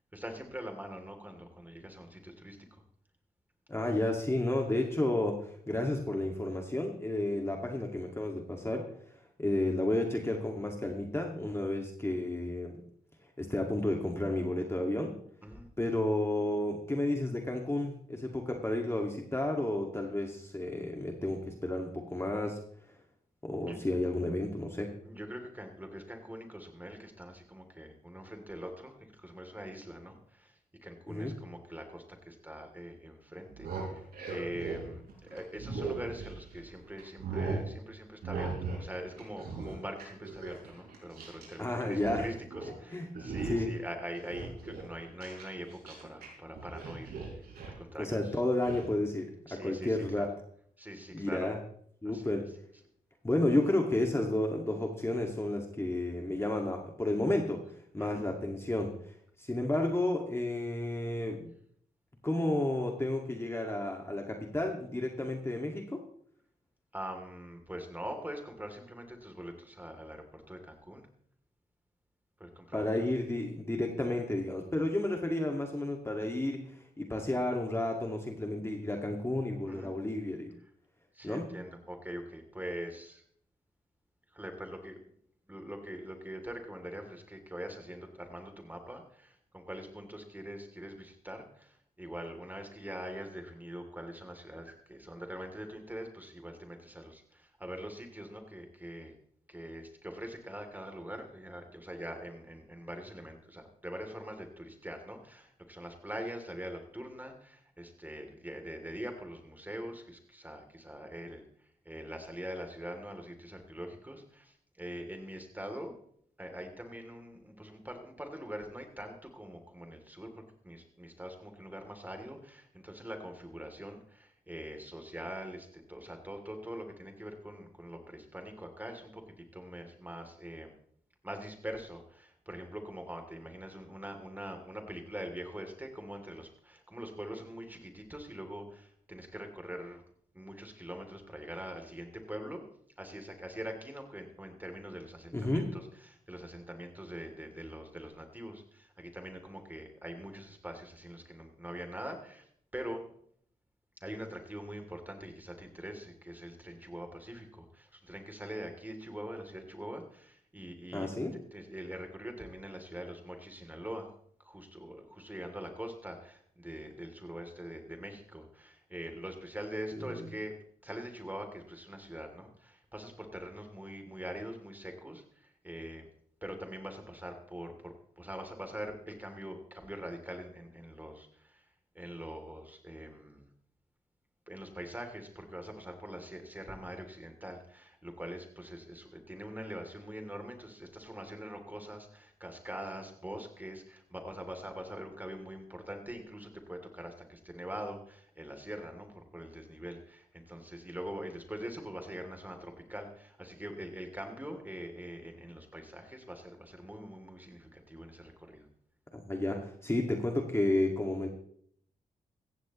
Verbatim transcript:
Están siempre a la mano, ¿no? Cuando, cuando llegas a un sitio turístico. Ah, ya sí, ¿no? De hecho, gracias por la información. Eh, la página que me acabas de pasar, eh, la voy a chequear con más calmita una vez que esté a punto de comprar mi boleto de avión. Ujú. Pero, ¿qué me dices de Cancún? ¿Es época para irlo a visitar o tal vez eh, me tengo que esperar un poco más? O Yo, si hay algún evento, no sé. yo creo que Can- lo que es Cancún y Cozumel, que están así como que uno enfrente del otro, y Cozumel es una isla, ¿no? Y Cancún es Ujú. como que la costa que está eh, enfrente. Em, eh, esos son lugares en los que siempre, siempre, siempre, siempre está abierto. O sea, es como, como un bar que siempre está abierto, ¿no? Pero, pero en términos Ah, turis- ya. turísticos, sí, sí, Sí. hay, hay, creo que no hay, no hay, no hay época para, para, para no ir. Al O contrario. sea, todo el año puedes ir, a Sí, sí, cualquier sí. lugar. Sí, sí, claro. Ya, Así es. súper. Bueno, yo creo que esas do- dos opciones son las que me llaman a- por el momento Ujú. más la atención. Sin embargo, eh, ¿cómo tengo que llegar a, a la capital directamente de México? Am, pues no, puedes comprar simplemente tus boletos a- al aeropuerto de Cancún. Puedes Para comprarlos. ir di- directamente, digamos. Pero yo me refería más o menos para ir y pasear un rato, no simplemente ir a Cancún y volver a Ujú. Bolivia, digo, Sí, ¿no? entiendo. Ok, ok. Pues, híjole, pues lo que, lo lo que, lo que yo te recomendaría pues, es que, que vayas haciendo, armando tu mapa con cuáles puntos quieres, quieres visitar. Igual, una vez que ya hayas definido cuáles son las ciudades que son de- realmente de tu interés, pues igual te metes a los, a ver los sitios, ¿no? Que, que, que, es- que ofrece cada, cada lugar, ya, ya, o sea, ya en, en, en varios elementos, o sea, de varias formas de turistear, ¿no? Lo que son las playas, la vida nocturna, este, ya de, de día por los museos, quiz- quizá, quizá el, eh, la salida de la ciudad, ¿no? A los sitios arqueológicos. Eh, en mi estado hay, hay también un, un, pues un par, un par de lugares, no hay tanto como, como en el sur, porque mi, es- mi estado es como que un lugar más árido, entonces la configuración eh, social, este, todo, o sea, todo, todo, todo lo que tiene que ver con, con lo prehispánico acá es un poquitito más, más, eh, más disperso. Por ejemplo, como cuando te imaginas un- una, una, una película del viejo este, como entre los, como los pueblos son muy chiquititos y luego tienes que recorrer muchos kilómetros para llegar a- al siguiente pueblo. Así es, ac- así era aquí, ¿no? Que En, en términos de los Ujú. asentamientos, de los asentamientos de, de- de los, de los nativos. Aquí también es como que hay muchos espacios así en los que no, no había nada, pero hay un atractivo muy importante que quizá te interese, que es el tren Chihuahua Pacífico. Es un tren que sale de aquí de Chihuahua, de la ciudad de Chihuahua, y, Ah, y te- sí. te- el, el recorrido termina en la ciudad de Los Mochis, Sinaloa, justo, justo llegando a la costa de- del suroeste de, de México. Eh, lo especial de esto es Mm. que sales de Chihuahua, que pues, es una ciudad, ¿no? Pasas por terrenos muy, muy áridos, muy secos, eh, pero también vas a pasar por, por, o sea, vas a, vas a ver el cambio, cambio radical en, en- en los, en los, em, en los paisajes porque vas a pasar por la Sie- Sierra Madre Occidental, lo cual es, pues, es- es- tiene una elevación muy enorme, entonces estas formaciones rocosas, cascadas, bosques, va- o sea, vas a, vas a ver un cambio muy importante, incluso te puede tocar hasta que esté nevado en la sierra, ¿no? Por, por el desnivel. Entonces, y luego, y después de eso, pues vas a llegar a una zona tropical. Así que el, el cambio eh, eh, en, en los paisajes va a ser, va a ser muy, muy, muy significativo en ese recorrido. Ah, ya. Sí, te cuento que como me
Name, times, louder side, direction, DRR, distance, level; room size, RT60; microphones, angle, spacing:
voice 1, 0.1-2.6 15.4-15.7 23.6-23.8 25.0-28.9 29.2-30.5 30.8-34.0 34.3-35.0 35.3-47.2 47.8-48.2 49.5-50.3 50.8-51.5 52.0-52.4 58.0-58.3 66.9-71.1 72.4-72.8 79.7-79.9 81.1-83.2 84.3-85.0 85.5-91.7 92.0-99.1 99.5-111.4 111.8-115.9 116.4-120.3 120.6-129.2 129.5-130.7 131.2-140.0 140.3-142.6 143.0-145.8 146.1-152.4 152.7-153.0 154.0-161.1 161.5-164.1 164.4-170.5 170.8-175.2 175.6-176.0 176.4-181.3 181.9-183.5 184.5-208.6, equal, 10° right, 4 dB, 3.1 m, -43 dB
voice 2, 3.7-8.9 9.4-12.8 13.4-15.1 15.8-22.6 23.4-24.9 31.1-31.4 41.6-42.3 42.9-43.1 43.4-43.7 48.0-50.3 51.1-51.6 52.0-52.5 53.2-57.6 57.9-61.5 62.2-66.0 72.7-80.5 81.2-81.5 145.3-145.7 160.9-161.4 169.9-170.3 209.1-211.3, left 1 dB, 15° left, 2 dB, 2.1 m, -32 dB
sound 1, 33.4-36.6 37.0-37.7 38.2-38.9 39.1-41.6 41.8-42.2 42.5-42.8 43.2-43.8 44.2-46.3 46.5-47.8 48.6-48.8, right 4 dB, 90° right, 5.4 m, -38 dB
16.0 x 15.5 x 3.1 m, 0.62 s
cardioid pair, 70°, 15 cm